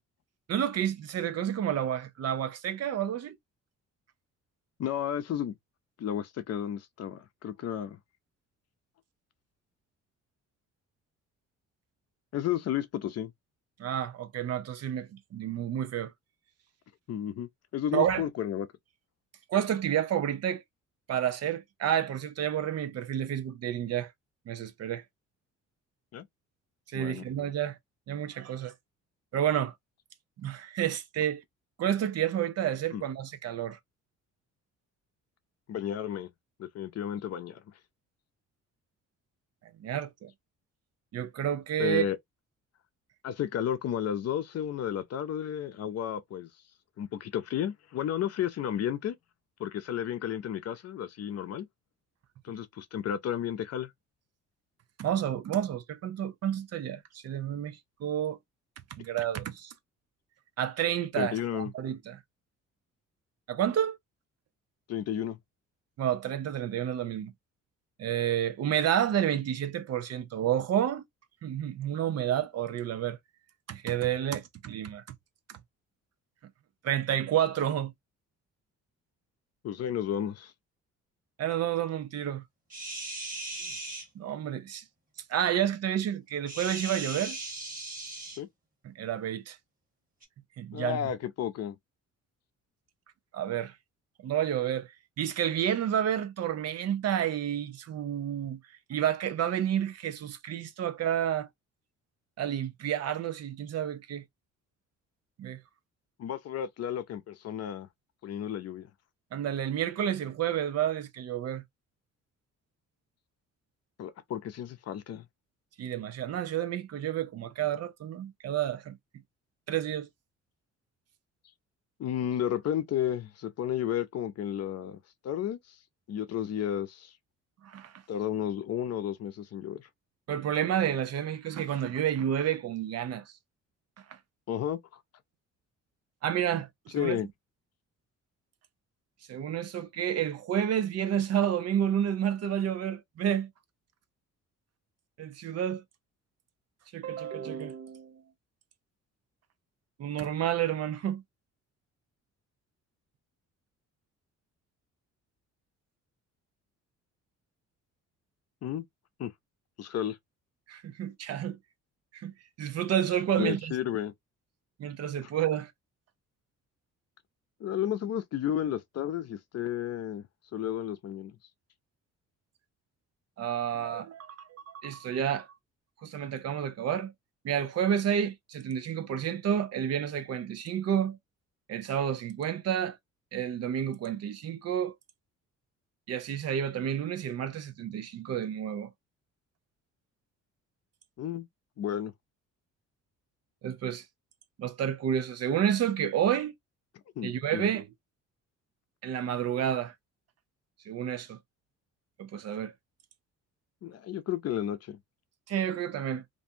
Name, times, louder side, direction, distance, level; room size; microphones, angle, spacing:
voice 1, 0.5-3.4 13.8-16.1 17.9-18.2 19.5-20.6 21.1-24.1 24.5-25.0 26.9-27.8 28.1-28.7 29.3-29.7 30.4-31.4 31.8-33.8 39.8-40.3 41.1-42.1 55.0-58.4 58.9-59.7 60.6-62.2 63.5-64.0 66.0-67.3 68.0-71.0 71.4-73.2 73.7-75.2 75.5-75.6 76.8-77.9 81.4-82.4 84.2-84.8 85.3-87.4 88.8-89.6 90.6-91.0 93.3-93.7 94.2-98.6 98.9-101.5 102.4-104.2 105.4-105.6 109.3-111.6 115.8-119.0 119.7-120.1 127.6-127.9 130.3-133.2 134.1-134.2 136.2-137.2 139.3-143.5 145.2-145.8 146.9-148.2 150.0-151.2 160.7-161.6 162.1-163.8 164.8-165.7 173.4-175.5 176.0-177.1 177.4-181.2 181.7-183.0 183.3-184.9 186.1-188.9 193.6-194.0 194.6-196.5 197.2-197.9 199.0-199.9 200.9-201.4 202.2-202.7 205.5-206.2, right 10 dB, 55° right, 0.5 m, -30 dB
voice 2, 4.8-5.6 6.0-8.0 12.3-13.3 17.1-18.7 26.1-26.2 26.9-27.2 32.9-33.0 35.7-36.3 36.6-37.6 41.8-42.2 43.2-46.5 47.0-49.2 49.6-51.7 52.4-53.9 61.2-61.7 64.9-65.4 79.6-80.5 83.6-83.7 88.4-88.5 90.7-91.8 106.2-107.9 108.2-108.9 114.0-115.2 122.0-125.0 125.2-125.6 126.1-127.1 128.1-129.9 134.5-134.8 136.9-137.3 158.6-158.8 159.2-159.3 159.8-160.2 163.4-164.1 167.6-170.2 170.5-171.3 191.2-191.5 191.8-192.1 197.2-197.7 203.8-205.0, left 10 dB, 55° left, 0.5 m, -32 dB
sound 1, 82.7-84.1 86.5-88.4 90.2-90.3, right 2 dB, 30° right, 1.5 m, -38 dB
2.6 x 2.2 x 2.7 m
cardioid pair, 90°, 30 cm